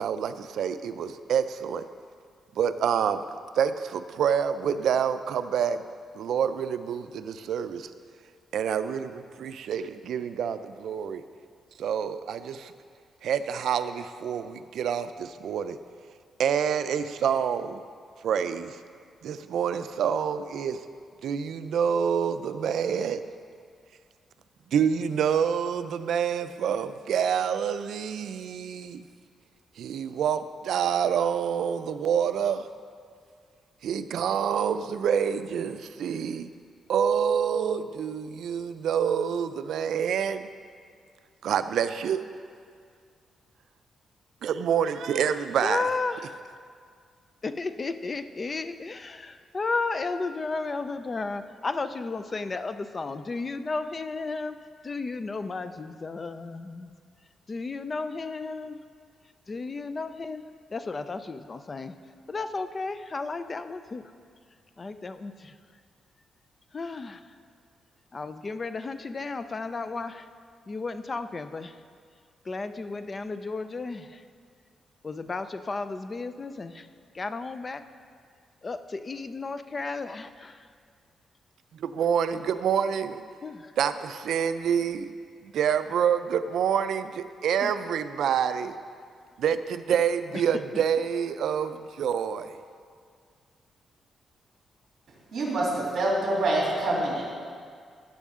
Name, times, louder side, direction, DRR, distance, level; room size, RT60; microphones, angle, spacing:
voice 1, 0.0-1.8 2.6-3.2 3.6-5.8 6.1-7.9 8.5-11.2 11.8-12.7 13.2-15.8 16.4-17.8 18.2-18.8 19.2-20.8 21.2-23.2 24.7-29.0 29.8-32.7 33.8-36.5 36.9-40.5 41.4-42.2 44.4-45.9 81.7-83.2 83.8-85.1 85.4-88.7 89.4-92.6, right 8 dB, 70° right, 11 dB, 0.4 m, -27 dB
voice 2, 45.6-46.2 47.4-54.6 54.8-56.9 57.5-58.8 59.5-60.4 60.7-61.9 62.3-64.0 64.8-65.5 66.7-67.2 68.1-70.3 70.7-71.7 72.5-74.2 75.0-76.9 77.1-77.8 78.6-80.6 83.4-83.7 87.6-87.7 90.7-90.8, left 3 dB, 25° left, 10 dB, 0.4 m, -33 dB
voice 3, 95.3-97.2, right 1 dB, 50° right, -4 dB, 2.8 m, -26 dB
15.5 x 6.2 x 3.7 m, 2.1 s
wide cardioid pair, 165°, 0 cm